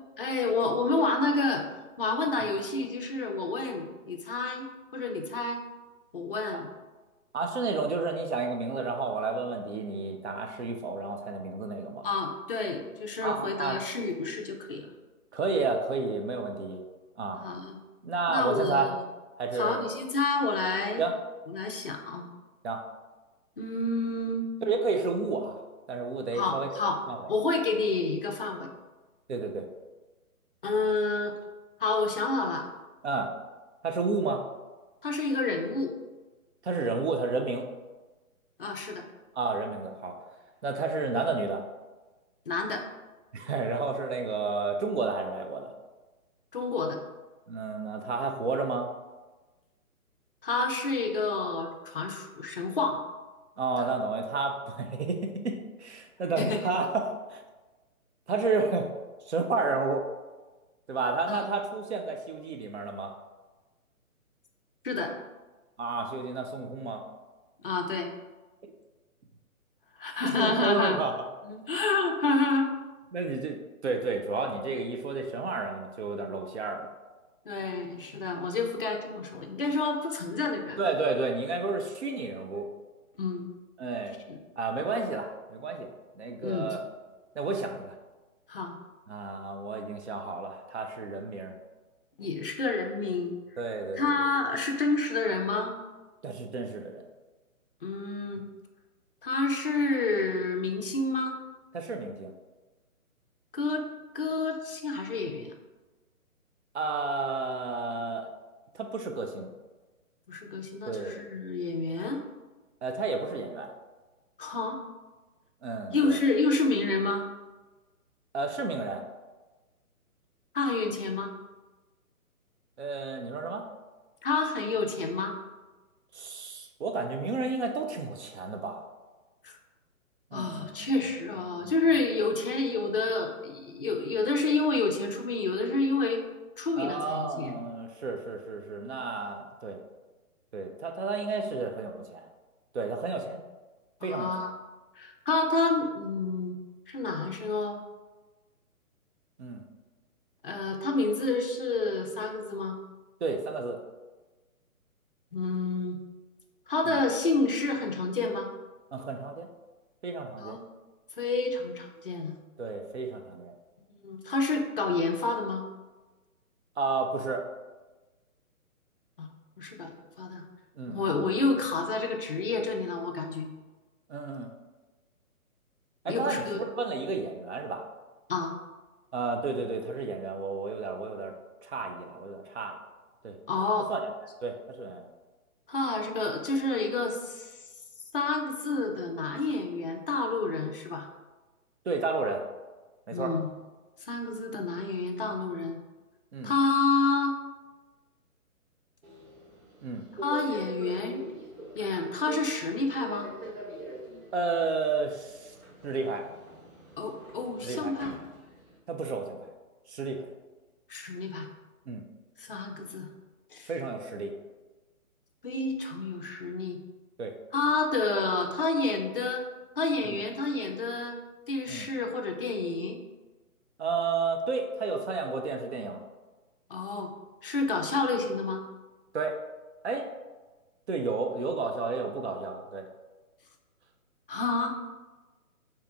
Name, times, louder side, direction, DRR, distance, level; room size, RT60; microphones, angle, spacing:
voice 1, 0.2-1.6 2.0-4.7 4.9-5.7 6.1-6.7 12.0-14.9 17.4-17.8 18.3-18.9 19.5-21.0 21.5-22.3 23.6-24.5 26.3-27.0 27.3-28.7 30.6-31.4 31.8-32.7 35.0-35.9 38.6-39.1 42.5-42.8 46.5-47.0 50.4-53.0 56.4-56.6 61.3-61.5 64.8-65.1 67.6-68.1 70.0-71.0 71.4-72.8 77.5-80.8 83.2-83.5 84.3-84.4 86.4-86.7 88.5-88.7 92.2-93.3 94.0-95.8 97.8-98.4 99.2-101.4 103.5-103.8 104.1-105.5 110.3-112.2 114.4-114.8 115.9-117.3 120.5-121.3 124.2-125.4 129.4-129.6 130.3-136.2 136.6-137.6 143.3-143.4 144.0-144.5 145.0-146.6 146.9-147.8 150.4-152.8 155.3-156.0 156.7-158.5 160.4-160.6 161.2-162.3 164.0-165.6 169.2-169.3 169.6-170.4 170.9-173.5 176.1-176.6 178.3-178.6 183.5-183.9 185.7-187.5 188.1-191.1 193.1-193.5 194.1-195.8 196.4-197.4 200.2-201.3 201.8-203.3 207.0-208.2 210.9-211.5 212.4-213.1 213.5-213.7 215.4-216.8 217.5-219.4 219.8-221.2 221.5-223.0 226.7-227.1 227.4-228.6 234.3-234.8, left 3 dB, 40° left, 4 dB, 0.4 m, -29 dB
voice 2, 7.3-12.1 13.2-13.8 15.3-16.8 17.2-17.4 18.0-18.9 19.4-19.9 21.0-21.1 22.6-22.8 24.7-25.6 25.9-26.7 27.1-27.3 29.3-29.7 33.0-33.3 33.8-34.4 36.6-37.7 39.3-40.2 40.6-41.6 43.3-45.7 47.5-48.9 53.6-57.4 58.3-58.9 59.2-60.0 60.9-63.1 65.8-67.0 70.4-71.1 73.1-76.9 80.8-82.7 83.8-84.1 84.6-86.8 87.3-88.0 89.1-91.5 93.6-94.3 96.2-97.1 101.7-102.3 106.7-108.3 108.7-109.5 110.9-111.2 112.8-113.7 115.6-116.2 118.3-119.0 122.8-123.6 126.1-128.8 130.3-130.9 131.6-132.0 136.8-139.8 140.5-142.3 142.7-143.4 144.0-144.5 149.4-149.6 153.2-153.8 156.8-157.0 158.9-159.5 160.0-160.6 162.6-163.5 166.8-167.4 170.8-171.3 174.1-174.5 176.0-177.9 179.1-181.3 181.6-182.7 183.2-183.4 183.9-184.0 184.4-185.1 191.9-192.4 193.1-193.3 196.3-196.5 199.8-200.0 204.3-205.5 205.8-206.3 207.6-207.9 208.9-209.5 209.9-210.3 211.9-212.0 213.7-214.3 217.2-217.3 220.0-220.2 221.7-221.9 223.8-226.0 229.1-229.4 229.8-230.1 230.9-232.9, right 3 dB, 50° right, 4 dB, 0.5 m, -31 dB
Subway metro underground, 199.0-208.8, right 1 dB, 70° right, 1.2 m, -44 dB
3.4 x 3.0 x 3.4 m, 1.2 s
figure-of-eight pair, 140°, 44 cm